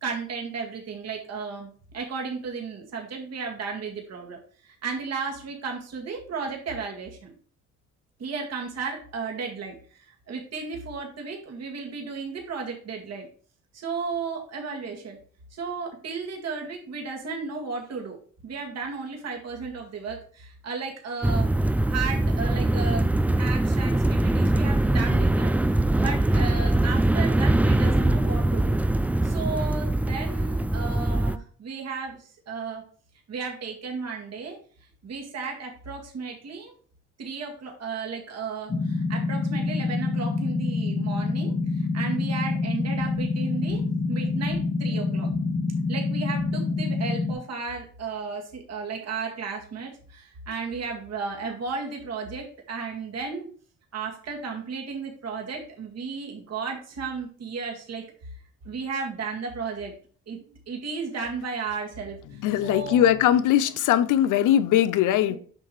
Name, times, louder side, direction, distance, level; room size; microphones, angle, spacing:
voice 1, 0.0-4.4 4.6-7.3 8.2-13.3 13.7-15.2 15.5-18.2 18.4-21.5 21.9-28.8 29.2-32.8 33.3-34.6 35.0-36.7 37.2-45.3 45.9-53.5 53.9-58.1 58.6-59.9 60.3-60.4 60.7-63.1 65.3-65.4, right 5 dB, 60° right, 2.1 m, -34 dB
sound 1, 21.2-31.4, right 1 dB, 5° right, 0.3 m, -22 dB
sound 2, 38.7-47.3, left 3 dB, 30° left, 1.1 m, -26 dB
voice 2, 62.2-65.4, left 11 dB, 85° left, 0.7 m, -21 dB
7.6 x 5.8 x 3.2 m
cardioid pair, 90°, 30 cm